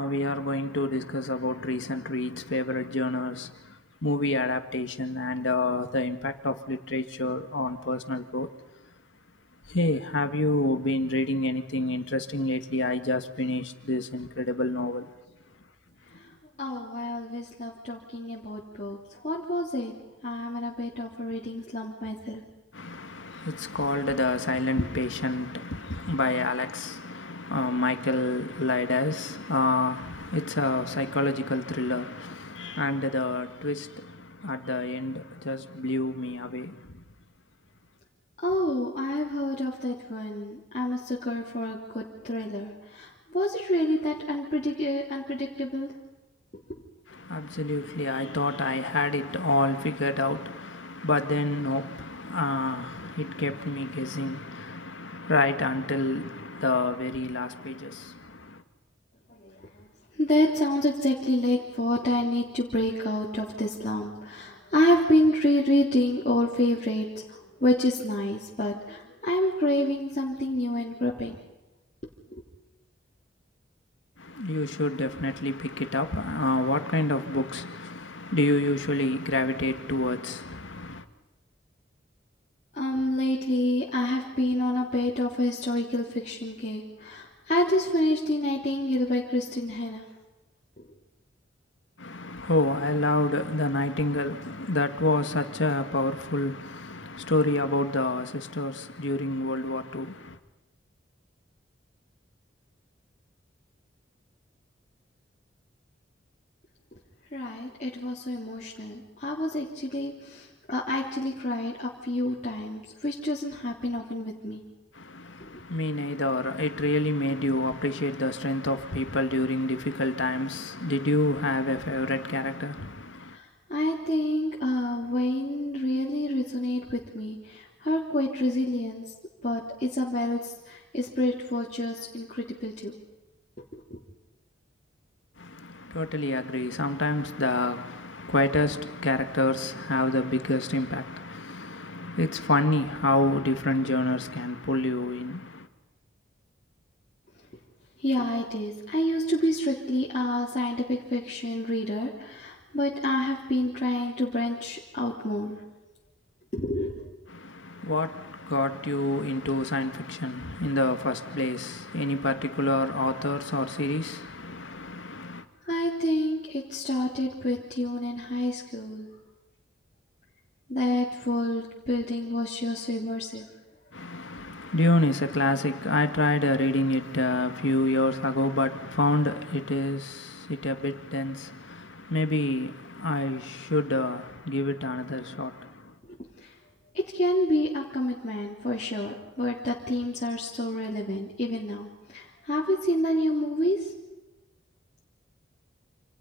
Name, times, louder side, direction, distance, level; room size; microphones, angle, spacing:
voice 1, 0.0-3.5 4.0-8.5 9.7-15.0 22.8-33.9 34.4-36.7 47.3-57.9 74.4-81.0 92.0-100.1 115.7-122.9 135.9-145.4 157.8-158.1 158.5-165.4 174.0-180.3 180.6-181.4 182.1-182.7 183.0-185.5, left 2 dB, 85° left, 2.0 m, -27 dB
voice 2, 16.6-19.9 20.2-22.4 38.4-45.9 59.4-59.7 60.2-71.4 72.3-72.4 82.7-90.1 107.3-114.6 115.4-115.6 123.3-123.4 123.7-129.0 129.4-132.9 133.7-134.0 148.0-155.6 156.5-157.0 165.6-169.1 170.7-173.4 186.4-186.5 186.9-193.9, left 1 dB, 40° left, 3.3 m, -28 dB
28.5 x 28.0 x 5.5 m
head